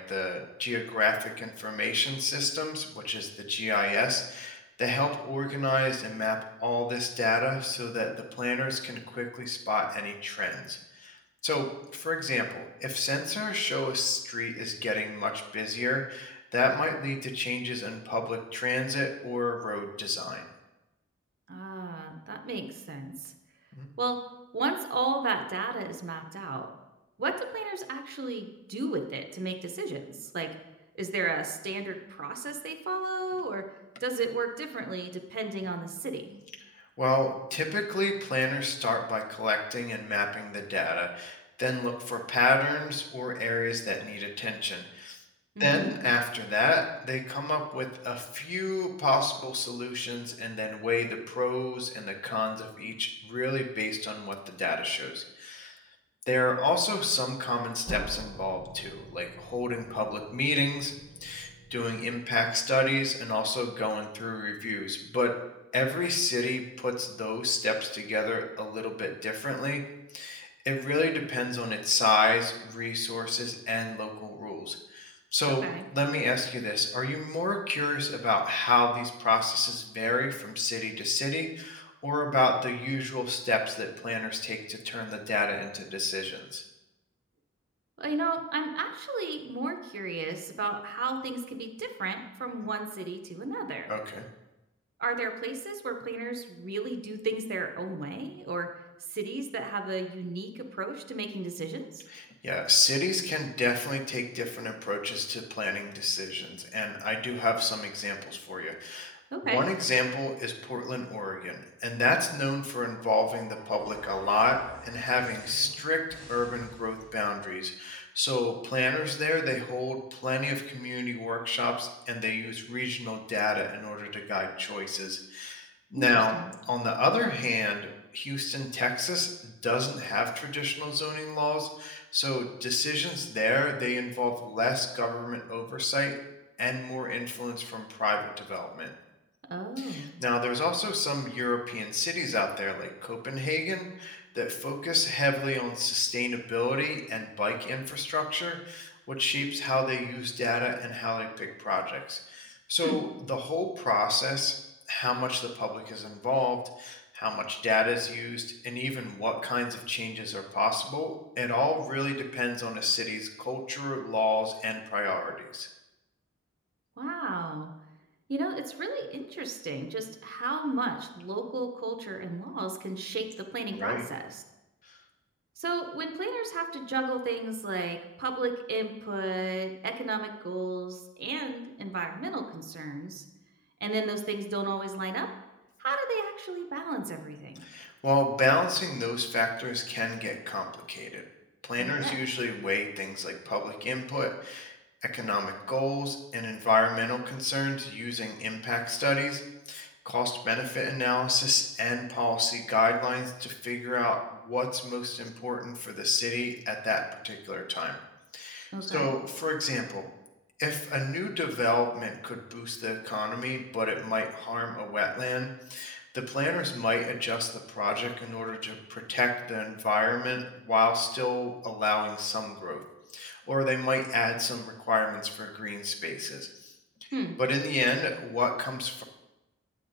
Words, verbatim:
the Geographic Information Systems, which is the G I S, that help organize and map all this data so that the planners can quickly spot any trends. So, for example, if sensors show a street is getting much busier, that might lead to changes in public transit or road design. Ah, that makes sense. Well, once all that data is mapped out, what do planners actually do with it to make decisions? Like, is there a standard process they follow, or does it work differently depending on the city? Well, typically planners start by collecting and mapping the data, then look for patterns or areas that need attention. Then, Hmm. after that, they come up with a few possible solutions and then weigh the pros and the cons of each, really based on what the data shows. There are also some common steps involved too, like holding public meetings, doing impact studies, and also going through reviews. But every city puts those steps together a little bit differently. It really depends on its size, resources, and local rules. So Okay. let me ask you this. Are you more curious about how these processes vary from city to city, or about the usual steps that planners take to turn the data into decisions? Well, you know, I'm actually more curious about how things can be different from one city to another. Okay. Are there places where planners really do things their own way, or cities that have a unique approach to making decisions? Yeah, cities can definitely take different approaches to planning decisions, and I do have some examples for you. One Okay. example is Portland, Oregon, and that's known for involving the public a lot and having strict urban growth boundaries. So planners there, they hold plenty of community workshops and they use regional data in order to guide choices. Now, Interesting. on the other hand, Houston, Texas doesn't have traditional zoning laws, so decisions there they involve less government oversight and more influence from private development. Oh. Now, there's also some European cities out there like Copenhagen that focus heavily on sustainability and bike infrastructure, which shapes how they use data and how they pick projects. Hmm. So, the whole process, how much the public is involved, how much data is used, and even what kinds of changes are possible, it all really depends on a city's culture, laws, and priorities. Wow. You know, it's really interesting just how much local culture and laws can shape the planning Right? process. So, when planners have to juggle things like public input, economic goals, and environmental concerns, and then those things don't always line up, how do they actually balance everything? While balancing those factors can get complicated, I planners bet. usually weigh things like public input, economic goals, and environmental concerns using impact studies, cost benefit analysis, and policy guidelines to figure out what's most important for the city at that particular time. Okay. So, for example, if a new development could boost the economy, but it might harm a wetland, the planners might adjust the project in order to protect the environment while still allowing some growth. Or they might add some requirements for green spaces. Hmm. But in the end, what comes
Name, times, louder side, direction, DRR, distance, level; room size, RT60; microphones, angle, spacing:
voice 1, 0.0-11.2 11.4-20.4 23.7-23.9 36.8-45.2 45.6-55.8 56.3-60.9 61.2-65.3 65.7-69.8 70.1-75.6 75.9-86.6 93.9-94.2 102.1-109.2 109.5-116.0 116.3-126.4 126.7-136.1 136.6-138.9 139.8-154.5 154.9-165.7 173.7-174.1 174.9-175.0 187.6-191.2 191.6-194.8 195.0-199.4 199.7-204.2 204.4-208.0 208.3-210.0 210.6-222.8 223.1-226.7 227.4-229.0, left 2 dB, 45° left, 3 dB, 0.7 m, -30 dB
voice 2, 21.5-23.3 24.0-24.2 24.5-26.7 27.2-30.5 31.0-33.6 34.0-36.4 45.6-45.9 75.5-75.8 88.0-93.9 95.0-98.7 99.1-102.0 109.3-109.6 126.0-126.4 139.5-140.2 152.8-153.0 167.0-167.7 168.3-174.4 175.6-183.2 183.8-185.3 185.8-187.7 191.8-192.2 208.7-209.1 227.1-227.4, right 3 dB, 55° right, 7 dB, 0.6 m, -33 dB
sound 1, 57.8-62.6, right 1 dB, 30° right, 2.0 m, -45 dB
sound 2, 112.8-117.4, equal, 20° left, 1.4 m, -49 dB
8.8 x 8.3 x 2.6 m, 0.96 s
head